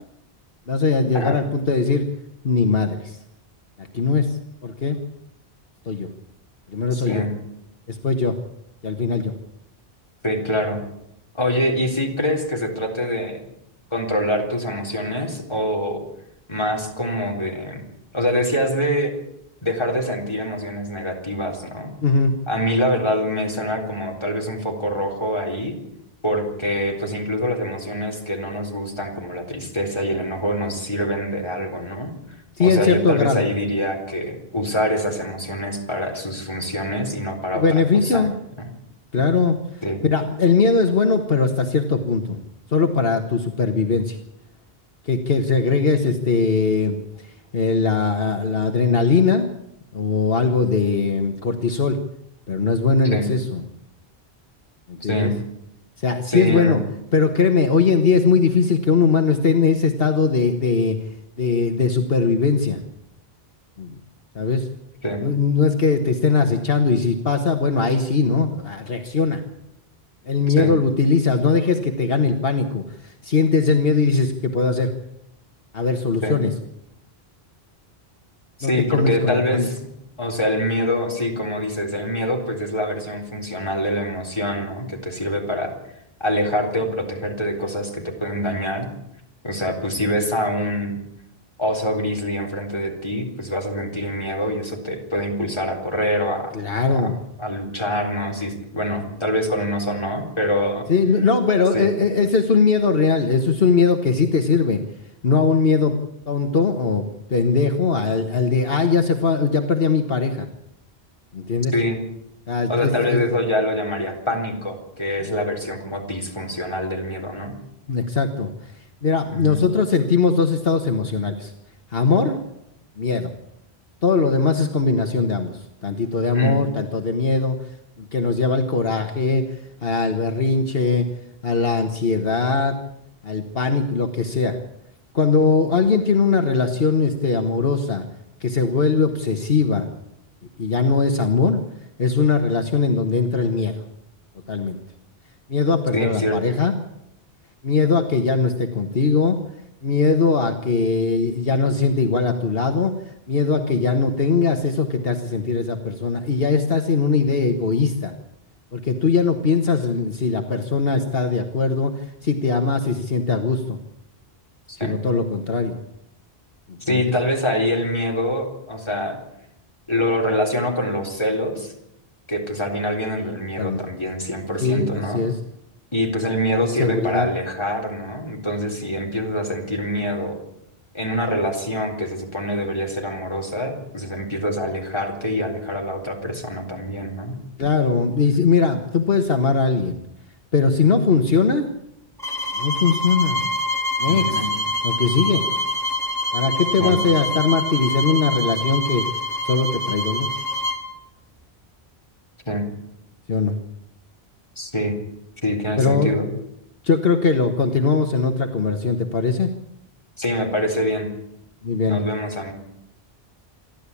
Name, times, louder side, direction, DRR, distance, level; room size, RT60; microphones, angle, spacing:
voice 1, 0.7-2.1 2.4-3.2 3.8-5.0 5.9-6.1 6.7-7.3 7.9-8.4 8.8-9.3 22.0-22.3 32.6-33.4 37.5-38.3 39.1-42.4 42.7-44.2 45.0-49.5 49.9-52.0 52.5-53.6 54.9-55.3 56.0-56.8 57.1-61.0 61.4-62.8 63.8-63.9 64.3-64.7 65.2-69.4 70.3-74.9 75.7-76.5 78.6-79.7 96.5-97.1 100.9-104.8 105.2-106.0 106.3-110.5 111.3-111.7 112.5-113.2 115.3-115.4 117.9-121.5 121.9-122.4 123.0-123.3 124.0-127.6 128.0-131.1 131.4-132.8 133.2-134.6 135.1-138.0 138.4-139.9 140.6-141.6 142.0-143.8 144.5-144.8 145.5-146.7 147.6-149.4 149.8-152.9 153.3-158.1 158.7-163.8 164.8-165.8 166.7-167.1 173.6-173.9 174.6-175.4 176.8-177.3 187.6-190.0 190.5-191.7 192.5-193.4 194.0-194.4 194.8-195.4 196.3-199.0 199.4-200.3 203.3-203.6 205.8-206.1 206.8-209.5 211.6-212.0, left 4 dB, 65° left, 6 dB, 1.6 m, -20 dB
voice 2, 6.9-7.3 10.2-10.8 11.3-13.5 13.9-16.0 16.5-17.8 18.1-19.1 19.6-21.9 22.5-25.7 26.2-32.1 32.6-37.6 38.0-38.3 38.6-38.7 39.8-40.0 53.0-53.3 55.0-55.3 56.3-56.8 65.0-65.2 70.6-70.7 76.2-76.4 78.6-79.8 80.2-85.7 86.2-88.9 89.4-90.9 91.6-96.5 97.0-97.1 97.4-100.9 101.7-101.9 111.7-112.0 112.7-117.5 119.3-119.6 126.3-126.6 145.9-146.4 164.7-165.0 166.8-169.2 169.9-171.7 172.3-175.2 175.9-180.4 180.9-187.3 194.0-194.5 196.8-197.0 202.5-202.7 204.6-205.0 205.4-206.3 210.2-211.1 211.9-212.5, equal, 25° left, 1 dB, 3.9 m, -25 dB
sound 1, 192.2-200.8, left 1 dB, 5° left, 3.8 m, -26 dB
27.5 x 12.0 x 8.5 m, 0.80 s
omnidirectional pair, 1.0 m